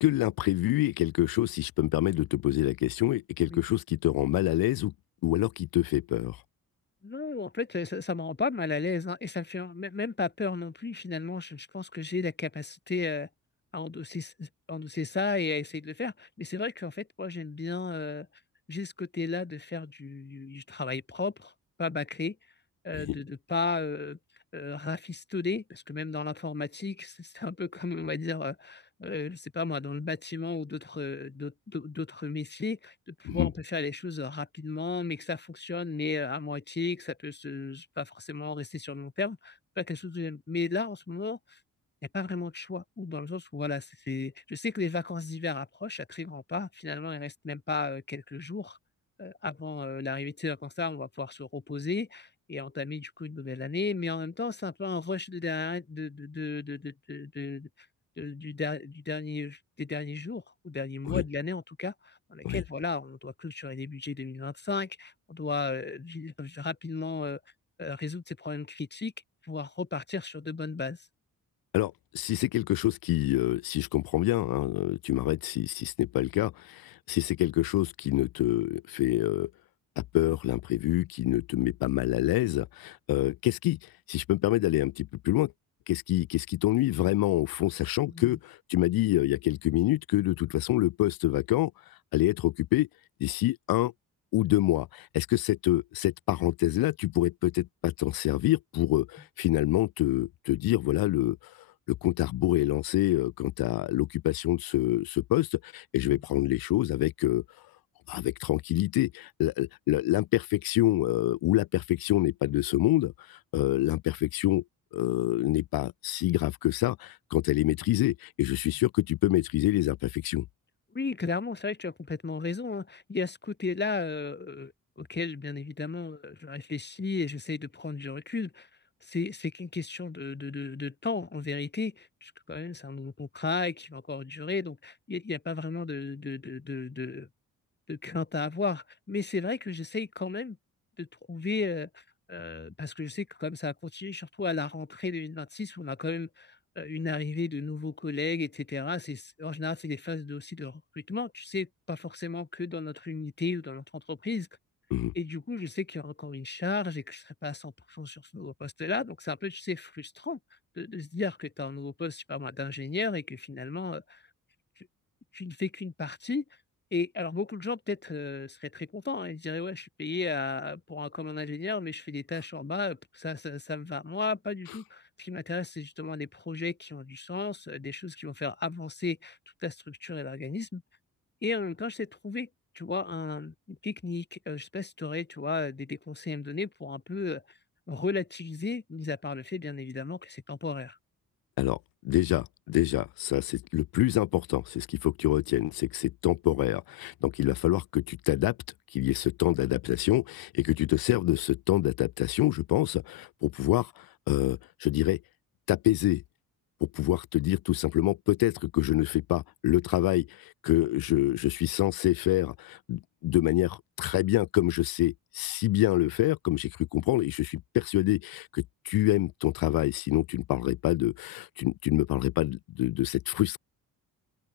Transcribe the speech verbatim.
que l'imprévu est quelque chose, si je peux me permettre de te poser la question, est est quelque chose qui te rend mal à l'aise ou ou alors qui te fait peur? Non, en fait, heu, ça ça me rend pas mal à l'aise, hein et ça me fait même même pas peur non plus finalement. Je je pense que j'ai la capacité, heu, à endosser ç endosser ça et à essayer de le faire. Mais c'est vrai qu'en fait, moi, j'aime bien, heu, j'ai ce côté-là de faire du du travail propre, pas bâclé, heu, Oui. de de pas, heu heu, rafistoler. Parce que même dans l'informatique, c'est c'est un peu comme, on va dire, heu heu, je sais pas moi, dans le bâtiment ou d'autres, heu, d'autres d'au d'autres métiers, de pouvoir on Mmh. peut faire les choses, heu, rapidement, mais que ça fonctionne, mais, heu, à moitié, que ça peut se s pas forcément rester sur le long terme. Pas quelque chose que j'aime. Mais là, en ce moment, il y a pas vraiment de choix ou dans le sens où voilà, c'est c'est je sais que les vacances d'hiver approchent à très grands pas. Finalement, il reste même pas, heu, quelques jours, heu, avant, heu, l'arrivée de ces vacances-là. On va pouvoir se reposer et entamer du coup une nouvelle année. Mais en même temps, c'est un peu un rush de derrière de de de de de de de de du der du dernier j des derniers jours ou derniers mois Oui, de l'année en tout cas, dans lesquels oui. voilà, on doit clôturer les budgets deux mille vingt-cinq. On doit, heu, vivre rapidement, heu heu, résoudre ces problèmes critiques, pouvoir repartir sur de bonnes bases. Alors, si c'est quelque chose qui, heu, si je comprends bien, hein, heu, tu m'arrêtes si si ce n'est pas le cas. Si c'est quelque chose qui ne te fait, heu, pas peur, l'imprévu, qui ne te met pas mal à l'aise, heu, qu'est-ce qui si je peux me permettre d'aller un petit peu plus loin, qu'est-ce qui qu'est-ce qui t'ennuie vraiment au fond? Sachant que tu m'as dit, heu, il y a quelques minutes que de toute façon le poste vacant allait être occupé d'ici un ou deux mois. Est-ce que cette, heu, cette parenthèse-là, tu pourrais peut-être pas t'en servir pour, heu, finalement te te dire voilà le le compte à rebours est lancé, heu, quant à l'occupation de ce ce poste et je vais prendre les choses avec, heu, bah, avec tranquillité. L l l'imperfection, heu, ou la perfection n'est pas de ce monde, heu, l'imperfection, heu, n'est pas si grave que ça quand elle est maîtrisée et je suis sûr que tu peux maîtriser les imperfections. Oui, clairement, c'est vrai que tu as complètement raison, hein. Il y a ce côté-là, heu, auquel bien évidemment, heu, je réfléchis et j'essaye de prendre du recul. C'est c'est qu'une question de de de de temps en vérité, puisque quand même c'est un nouveau contrat et qui va encore durer donc il y a il y a pas vraiment de de de de de de crainte à avoir. Mais c'est vrai que j'essaye quand même de trouver, heu heu, parce que je sais que comme ça va continuer surtout à la rentrée deux mille vingt-six où on a quand même, heu, une arrivée de nouveaux collègues et cetera. C'est c en général, c'est des phases de aussi de recrutement, tu sais? Pas forcément que dans notre unité ou dans notre entreprise Mmh. et du coup, je sais qu'il y aura encore une charge et que je serai pas à cent pour cent sur ce nouveau poste-là. Donc c'est un peu, tu sais, frustrant de de se dire que tu as un nouveau poste, je sais pas moi, d'ingénieur et que finalement, heu tu tu ne fais qu'une partie et alors beaucoup de gens peut-être, heu, seraient très contents, hein. Ils se diraient: «Ouais, je suis payé à pour un comme un ingénieur, mais je fais des tâches en bas, heu, ça ça ça me va». Moi, pas du tout. Ce qui m'intéresse, c'est justement des projets qui ont du sens, heu, des choses qui vont faire avancer toute la structure et l'organisme et en même temps, j'essaie de trouver, tu vois, un une technique, heu, je sais pas si tu aurais, tu vois, des des conseils à me donner pour un peu, heu, relativiser, mis à part le fait, bien évidemment, que c'est temporaire. Alors, déjà déjà, ça c'est le plus important, c'est ce qu'il faut que tu retiennes, c'est que c'est temporaire. Donc il va falloir que tu t'adaptes, qu'il y ait ce temps d'adaptation et que tu te serves de ce temps d'adaptation, je pense, pour pouvoir, heu, je dirais, t'apaiser, pour pouvoir te dire tout simplement: «Peut-être que je ne fais pas le travail que je je suis censé faire d de manière très bien, comme je sais si bien le faire», comme j'ai cru comprendre et je suis persuadé que tu aimes ton travail, sinon tu ne parlerais pas de tu ne tu ne me parlerais pas de de de cette frustration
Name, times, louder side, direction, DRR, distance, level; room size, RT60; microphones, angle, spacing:
voice 1, 0.0-4.9 5.2-6.4 22.9-23.2 33.2-33.5 61.1-61.2 62.4-62.6 71.7-79.5 80.0-85.5 85.9-92.9 93.2-93.9 94.3-107.4 108.1-114.6 114.9-120.4 154.9-155.1 191.6-191.8 192.0-198.6 198.9-205.2 205.7-206.2 206.8-223.6, left 15 dB, 85° left, 0.8 m, -26 dB
voice 2, 7.0-13.3 13.7-18.3 18.7-21.5 21.8-22.4 22.8-24.2 24.5-41.6 42.1-48.8 49.2-57.7 58.2-67.4 67.8-69.1 69.4-71.0 88.1-88.4 106.0-106.2 120.9-128.7 129.0-137.3 137.9-140.6 141.0-142.0 142.3-154.5 155.1-160.4 160.8-164.2 164.8-164.9 165.3-166.4 166.9-180.8 181.4-182.5 182.7-187.4 187.9-191.0, left 4 dB, 30° left, 4.2 m, -34 dB
open air
cardioid pair, 90°, 35 cm